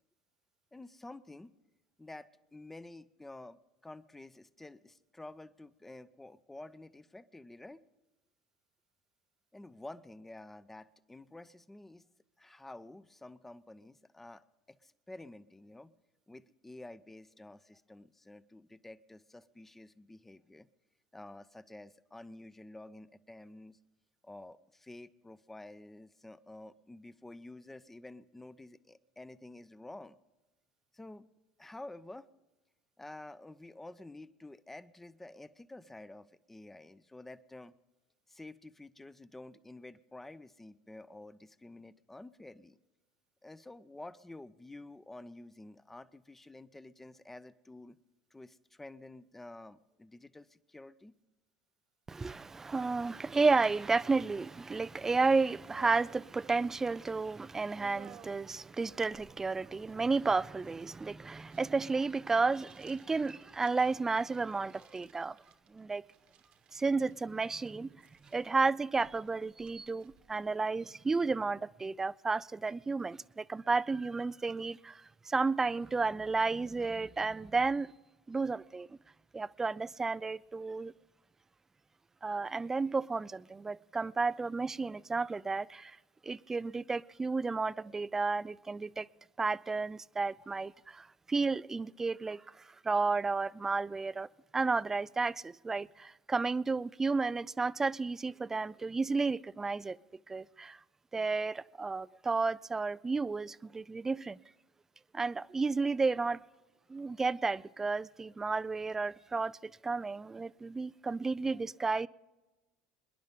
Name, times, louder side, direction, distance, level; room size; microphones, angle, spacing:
voice 1, 0.7-1.5 2.0-7.8 9.5-12.0 12.4-15.9 16.3-20.7 21.1-23.8 24.2-30.2 30.9-31.3 31.6-32.3 33.0-37.7 38.3-42.8 43.4-48.0 48.3-51.1, left 2 dB, 10° left, 0.8 m, -50 dB
voice 2, 52.1-65.4 65.7-66.0 66.7-68.0 68.3-78.0 78.3-78.9 79.3-80.9 82.2-86.0 86.2-89.1 89.4-94.3 94.5-100.0 100.3-100.8 101.1-104.4 105.1-106.4 106.9-112.1, right 4 dB, 20° right, 0.4 m, -32 dB
sound 1, 55.7-70.5, right 8 dB, 55° right, 1.3 m, -60 dB
27.0 x 10.5 x 3.8 m
hypercardioid pair, 80°, 2 cm